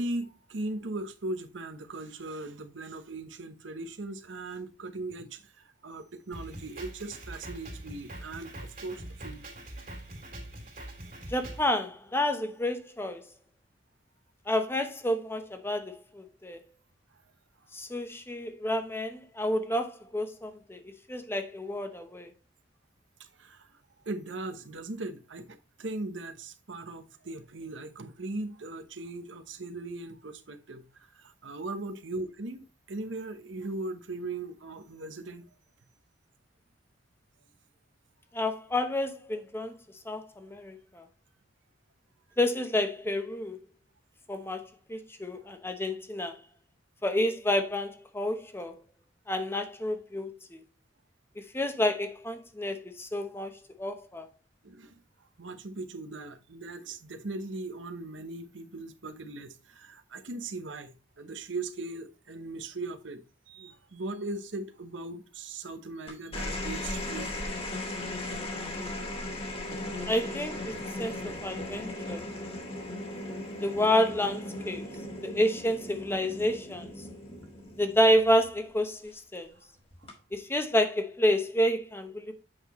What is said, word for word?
Keen to explore Japan, the culture, the blend of ancient traditions and cutting edge uh, technology. It just fascinates me, and of course, the food. Japan, that's a great choice. I've heard so much about the food there. Sushi, ramen. I would love to go someday. It feels like a world away. It does, doesn't it? I think that's part of the appeal. A complete uh, change of scenery and perspective. Uh, what about you? Any anywhere you were dreaming of visiting? I've always been drawn to South America. Places like Peru for Machu Picchu and Argentina for its vibrant culture and natural beauty. It feels like a continent with so much to offer. Machu Picchu, that that's definitely on many people's bucket list. I can see why. The sheer scale and mystery of it. What is it about South America that appeals to you? I think it's the sense of adventure, the wild landscapes, the ancient civilizations, the diverse ecosystems. It feels like a place where you can really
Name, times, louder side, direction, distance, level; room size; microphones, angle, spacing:
voice 1, 0.0-9.5 23.2-23.8 24.0-35.5 54.6-55.0 55.4-67.3 79.5-79.7, right 2 dB, 80° right, 0.9 m, -39 dB
Drum kit, 6.3-11.6, right 1 dB, 50° right, 2.5 m, -43 dB
voice 2, 11.3-13.2 14.5-16.6 17.7-20.8 21.1-22.3 38.3-39.8 40.0-41.0 42.4-43.6 44.3-46.4 47.0-48.8 49.3-50.6 51.4-54.3 70.1-72.2 73.6-74.9 75.2-76.9 77.8-79.5 80.3-82.3, left 1 dB, 15° left, 0.8 m, -29 dB
sound 1, 66.1-78.7 79.9-80.3, left 1 dB, 30° left, 1.4 m, -37 dB
8.0 x 5.6 x 3.0 m
head